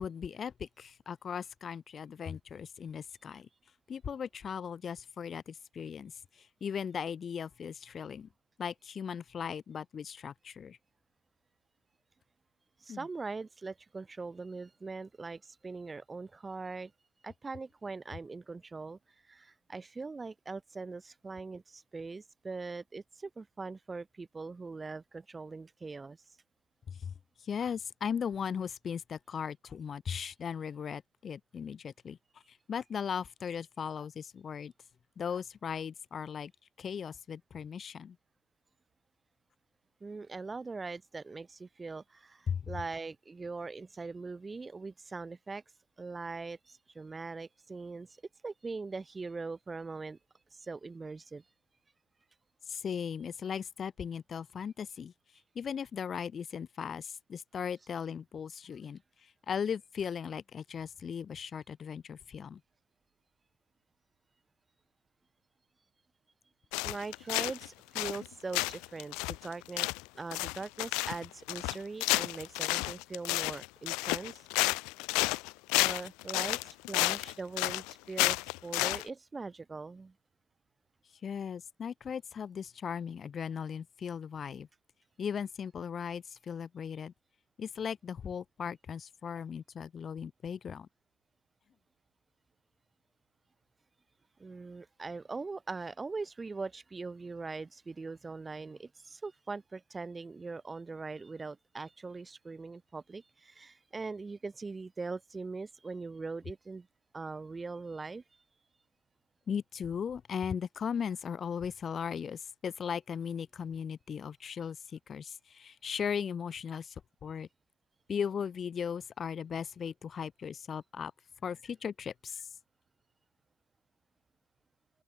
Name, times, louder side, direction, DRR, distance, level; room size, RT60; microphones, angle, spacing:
voice 1, 0.0-3.5 3.9-8.3 8.6-10.8 12.9-13.1 26.9-27.1 27.4-32.2 32.5-34.7 35.2-36.5 36.8-38.2 42.5-42.7 52.7-55.1 55.6-62.6 81.2-84.7 85.2-87.1 87.6-90.9 109.5-117.5 118.1-121.1 121.4-122.5, left 7 dB, 45° left, 1.7 m, -38 dB
voice 2, 12.8-16.9 17.2-19.0 19.3-26.2 40.0-45.6 46.0-48.1 48.4-50.2 50.5-51.4 66.8-69.9 70.1-74.4 75.8-80.1 94.4-106.9 107.1-108.2, right 4 dB, 25° right, 3.8 m, -41 dB
sound 1, 66.7-67.7 68.0-68.3 68.5-79.0, left 26 dB, 80° left, 0.3 m, -31 dB
open air
hypercardioid pair, 65°, 0 cm